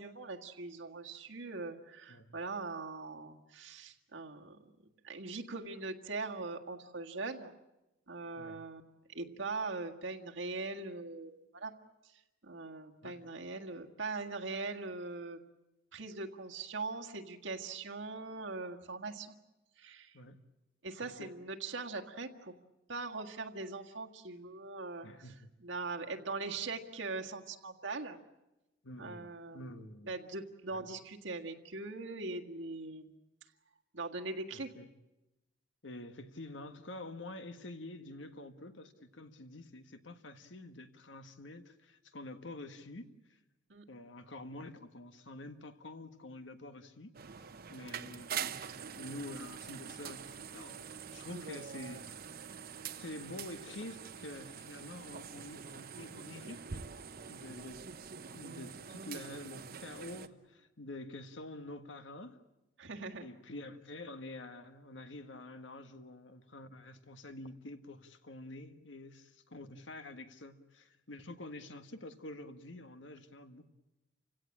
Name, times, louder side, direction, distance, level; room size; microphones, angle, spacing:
voice 1, 0.0-4.6 5.0-7.5 8.1-8.8 9.1-11.8 12.4-15.4 15.9-19.4 19.8-20.2 20.8-22.5 22.9-25.1 25.6-28.2 29.0-33.1 33.9-34.7 43.7-43.8 62.8-63.2, right 3 dB, 85° right, 1.8 m, -41 dB
voice 2, 21.0-21.3 25.0-25.5 28.8-30.2 30.7-30.9 34.5-34.9 35.8-43.4 43.9-47.1 47.7-52.0 53.0-56.9 57.3-57.8 58.3-62.4 63.2-73.6, left 2 dB, 75° left, 1.6 m, -48 dB
sound 1, 47.1-60.3, right 7 dB, 55° right, 0.9 m, -45 dB
29.5 x 17.0 x 8.8 m
head